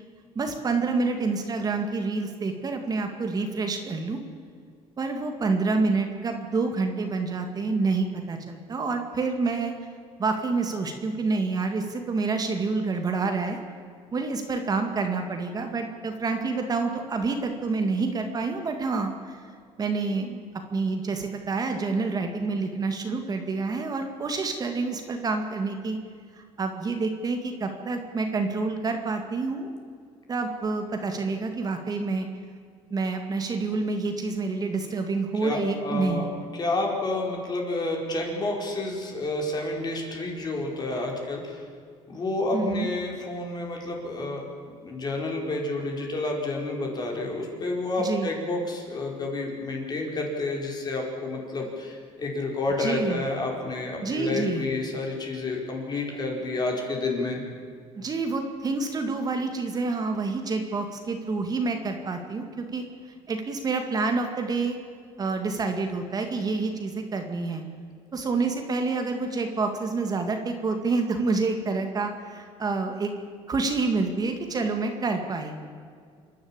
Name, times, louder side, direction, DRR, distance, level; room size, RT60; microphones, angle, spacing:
voice 1, 0.4-4.2 5.0-9.7 10.2-13.6 14.1-19.5 19.8-20.4 20.7-26.0 26.4-29.7 30.3-32.3 32.9-36.3 42.5-42.9 48.0-48.3 52.8-53.2 54.0-54.7 58.0-64.8 65.2-67.6 68.1-73.1 73.5-75.6, right 3 dB, 30° right, 5 dB, 1.9 m, -28 dB
voice 2, 35.4-36.3 36.5-41.6 42.1-44.4 44.8-57.4, left 2 dB, 35° left, 0 dB, 4.7 m, -30 dB
27.5 x 11.5 x 8.8 m, 2.1 s
cardioid pair, 125°, 12 cm